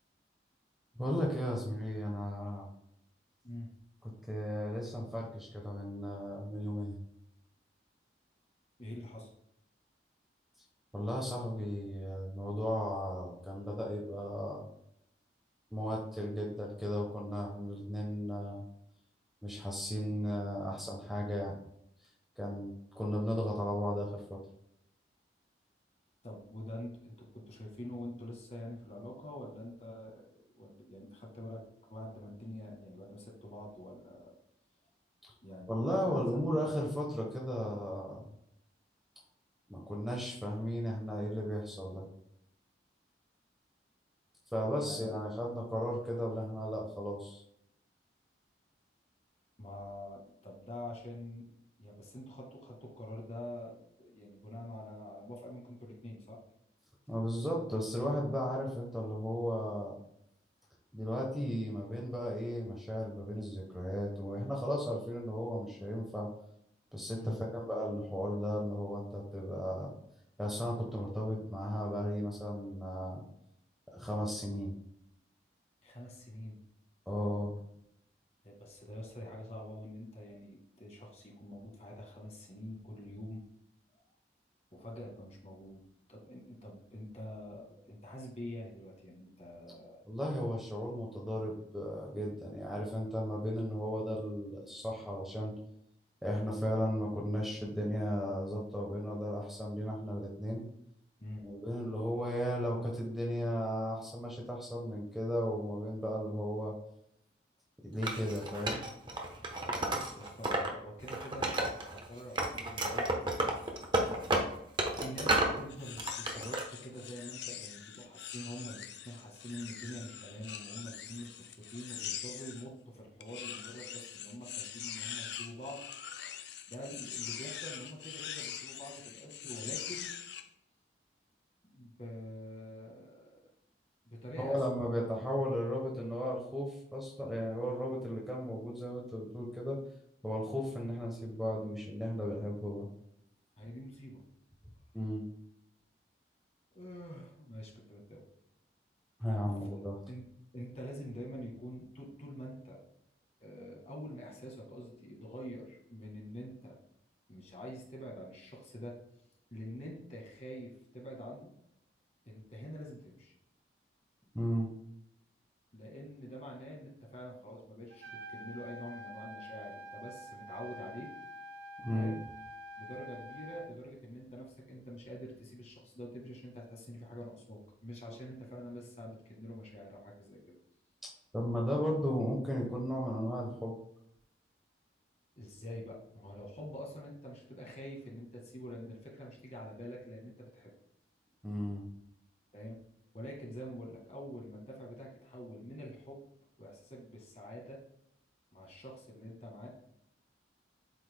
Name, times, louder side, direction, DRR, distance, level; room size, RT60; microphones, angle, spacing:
voice 1, 1.0-2.7 4.0-7.0 10.9-14.6 15.7-18.6 19.4-21.5 22.4-24.4 35.2-35.3 35.7-38.2 39.7-42.1 44.5-47.4 57.1-60.0 60.9-66.3 66.9-69.9 70.4-73.2 73.9-74.7 77.1-77.6 90.0-95.6 96.2-100.6 101.4-106.7 107.8-108.8 134.4-139.8 140.2-142.9 144.9-145.2 149.2-150.0 164.3-164.7 171.8-172.1 181.3-183.7 191.4-191.9, equal, ahead, -2 dB, 1.0 m, -35 dB
voice 2, 8.8-9.3 26.2-31.6 31.9-34.3 35.4-36.2 44.8-45.2 49.6-51.5 51.8-56.4 67.2-67.4 75.8-76.6 78.4-83.4 83.9-84.0 84.7-85.8 86.1-90.0 101.2-101.4 109.9-113.1 115.0-125.8 126.7-130.1 131.6-133.4 134.0-134.6 143.6-144.2 146.7-148.2 149.5-149.6 150.1-150.2 150.5-152.8 153.4-156.8 157.3-159.0 159.5-161.5 162.2-163.3 165.7-171.1 171.9-172.2 172.8-180.5 185.4-190.7 192.5-192.8 193.1-196.2 196.6-197.8 198.5-199.7, equal, 35° left, -1 dB, 1.6 m, -46 dB
Wood, 108.0-110.7 111.0-112.0 112.4-115.6 116.0-116.6, right 2 dB, 25° right, 0.9 m, -32 dB
sound 1, 115.7-122.7 123.2-130.5, left 10 dB, 70° left, 0.5 m, -43 dB
Trumpet, 167.9-173.7, equal, 70° right, 0.9 m, -47 dB
8.0 x 5.8 x 2.2 m, 0.74 s
head